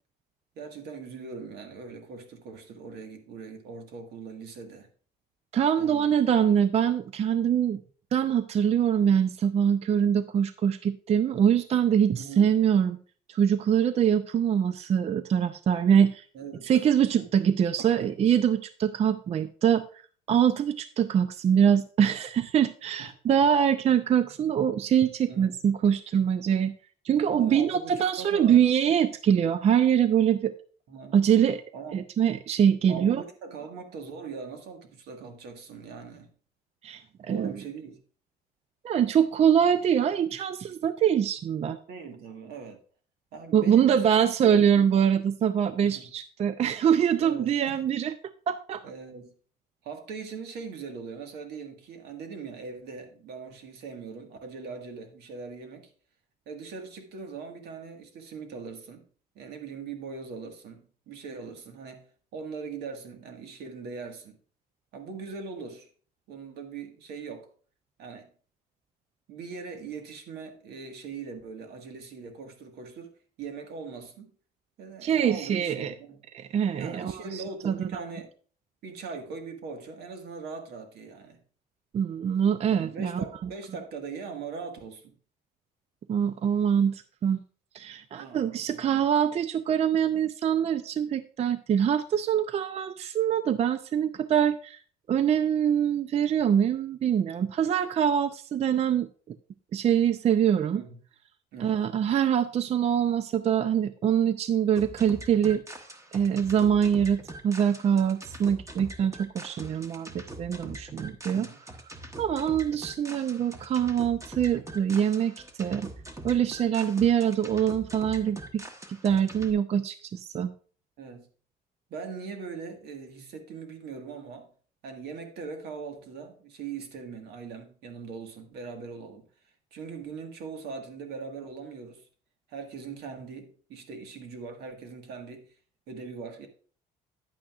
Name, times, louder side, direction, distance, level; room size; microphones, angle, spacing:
voice 1, 0.5-4.9 5.8-6.1 12.2-12.5 16.3-16.9 17.2-17.3 17.8-18.2 23.0-23.5 25.3-25.6 27.4-28.6 30.9-31.2 31.7-32.0 32.9-36.3 37.3-38.0 41.9-42.8 43.3-44.9 45.8-46.1 47.2-47.8 48.8-49.3 49.8-55.9 56.4-59.0 59.3-64.4 64.9-65.9 66.3-67.5 68.0-68.3 69.3-74.3 74.8-76.2 76.8-78.3 78.8-81.4 82.7-85.1 88.1-89.0 100.7-101.0 101.5-101.8 111.3-111.6 119.4-119.6 121.0-121.3 121.9-124.5 124.8-129.2 129.7-132.0 132.5-135.5 135.9-136.5, right 5 dB, 75° right, 1.7 m, -41 dB
voice 2, 5.5-7.8 8.1-13.0 13.3-16.2 16.7-19.8 20.3-26.7 27.0-30.5 31.1-31.6 31.9-33.2 36.8-37.5 38.8-41.8 43.5-48.8 75.0-75.9 76.3-78.0 81.9-83.2 86.1-87.4 87.7-94.8 95.1-99.4 99.7-100.8 101.6-105.6 106.1-111.5 112.2-115.3 115.6-115.9 116.2-118.6 119.0-120.5, right 8 dB, 40° right, 0.4 m, -24 dB
sound 1, 104.7-119.5, right 1 dB, 20° right, 1.2 m, -43 dB
10.0 x 8.6 x 2.4 m
cardioid pair, 110°, 17 cm